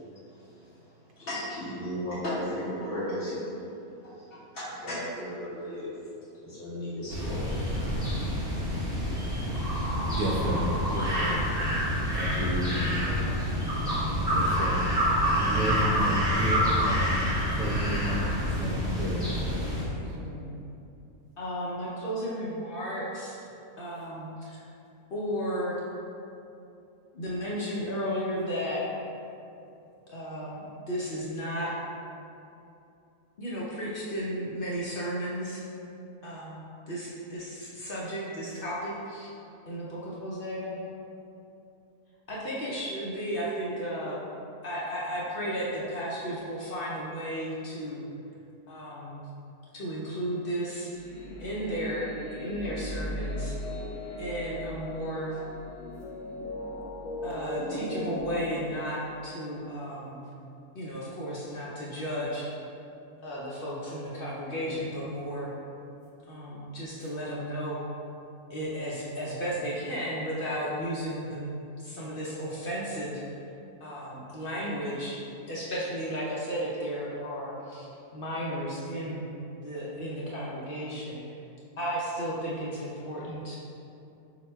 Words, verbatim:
Me and my wife make a purpose of God put her right here. Because I need to see her. Definitely. Um, my closing remarks, um, for the mention earlier that um, this is not, you know, preached in many sermons. Um, this this subject, this topic in the book of Hosea. I think it should be. I think uh, I, I I pray that the pastors will find a way to um, to include this in their in their sermons in a more uh, teachable way, and not to um, you know, of course, not to judge uh, the folks in the congregation, but more um, just to let them know it as as best they can without using the some of this offensive um, language, especially like I said, if there are minors in the in the congregation. I still think it's important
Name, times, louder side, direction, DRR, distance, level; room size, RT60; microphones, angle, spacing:
voice 1, 0.3-3.7 4.2-5.9 6.4-7.6, left 1 dB, 40° left, -11 dB, 1.5 m, -35 dB
sound 1, 7.1-19.8, equal, 5° right, 0.6 m, -27 dB
voice 2, 10.1-11.4 12.1-12.9 14.3-14.8 15.4-17.3 17.5-20.2 67.0-67.1, equal, 75° right, -4 dB, 1.0 m, -32 dB
voice 3, 12.7-13.4 20.1-20.6 21.4-23.4 23.8-24.6 25.1-25.8 27.1-28.9 30.1-31.7 33.4-35.6 36.2-39.3 39.7-40.8 42.3-44.2 44.6-48.1 48.7-49.2 49.7-51.0 51.4-53.5 54.2-55.4 57.2-60.2 60.7-62.5 63.2-65.5 66.3-67.8 68.5-71.5 71.8-73.2 73.8-77.9 78.1-79.3 79.6-81.2 81.8-83.6, equal, 70° left, -7 dB, 0.5 m, -34 dB
sound 2, 50.9-58.5, left 1 dB, 90° left, 1.2 m, -37 dB
3.8 x 2.2 x 4.4 m, 2.7 s
omnidirectional pair, 1.6 m